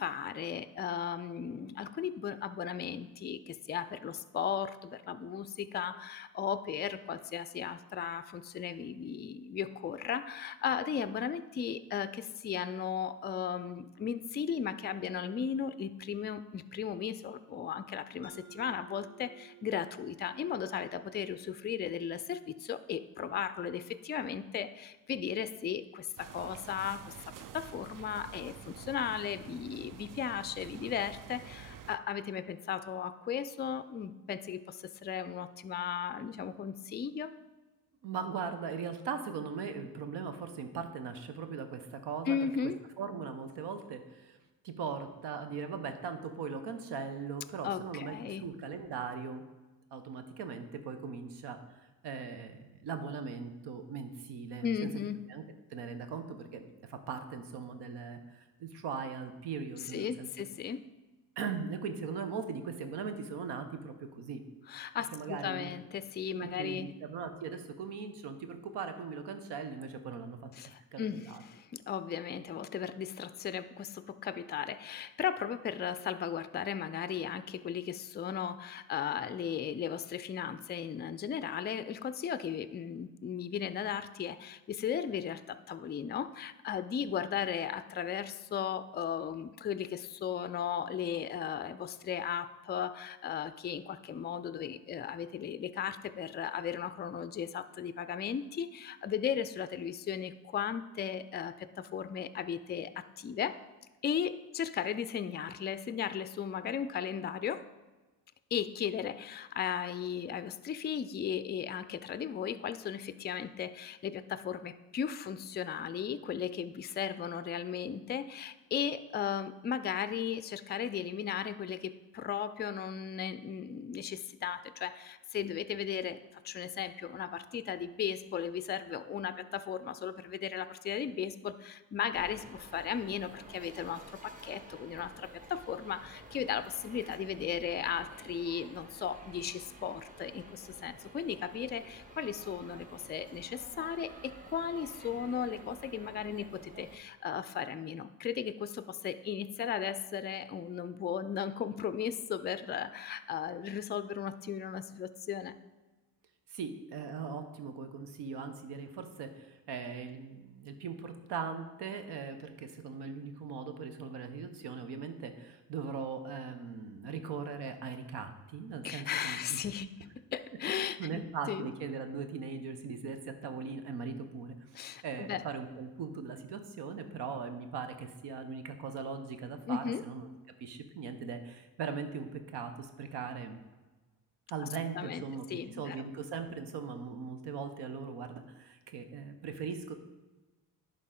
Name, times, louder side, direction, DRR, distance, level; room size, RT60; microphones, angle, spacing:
voice 1, 0.0-27.1 27.5-37.3 42.3-42.8 47.6-48.4 54.6-55.2 59.9-60.9 64.7-66.9 70.5-103.6 104.0-107.6 108.5-155.6 168.8-169.9 170.3-171.7 174.7-175.4 179.7-180.1 184.6-184.7 184.9-185.2 185.5-186.0, left 8 dB, 25° left, 13 dB, 0.4 m, -36 dB
Mallet percussion, 18.2-22.8, right 8 dB, 5° left, 1.5 m, -57 dB
sound 1, 26.2-32.0, right 8 dB, 50° right, 0.5 m, -49 dB
voice 2, 38.0-42.4 43.0-44.4 44.6-49.4 49.9-51.6 52.0-54.9 55.3-55.4 55.7-60.3 61.4-64.4 65.1-65.7 66.3-70.5 70.9-71.4 156.5-169.6 170.7-180.3 180.6-183.6 184.5-189.9, right 5 dB, 75° right, 8 dB, 0.9 m, -40 dB
sound 2, 132.1-147.0, right 1 dB, 20° right, 1.1 m, -52 dB
11.0 x 3.8 x 3.8 m, 1.2 s
supercardioid pair, 65°, 41 cm